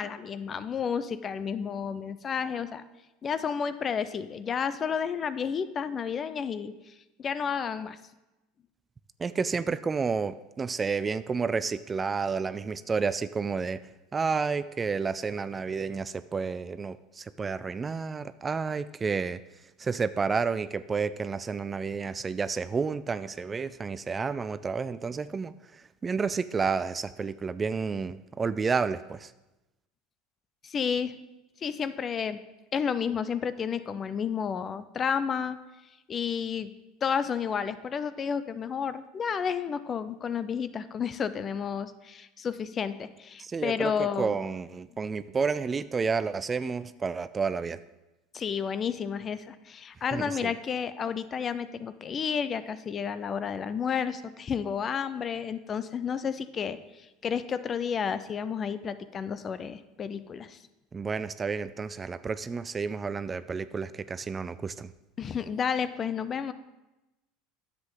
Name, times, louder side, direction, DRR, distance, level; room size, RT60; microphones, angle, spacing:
voice 1, 0.0-2.8 3.2-6.7 7.2-8.0 30.6-31.2 31.6-32.4 32.7-35.6 36.1-36.7 37.0-44.4 48.3-56.8 57.2-60.6 65.2-66.5, left 7 dB, 35° left, 13 dB, 0.5 m, -31 dB
voice 2, 9.2-13.8 14.1-19.4 19.8-29.3 43.4-47.8 50.1-50.5 60.9-64.9, right 5 dB, 25° right, 14 dB, 0.3 m, -30 dB
10.0 x 7.5 x 3.8 m, 1.0 s
hypercardioid pair, 95°, 0 cm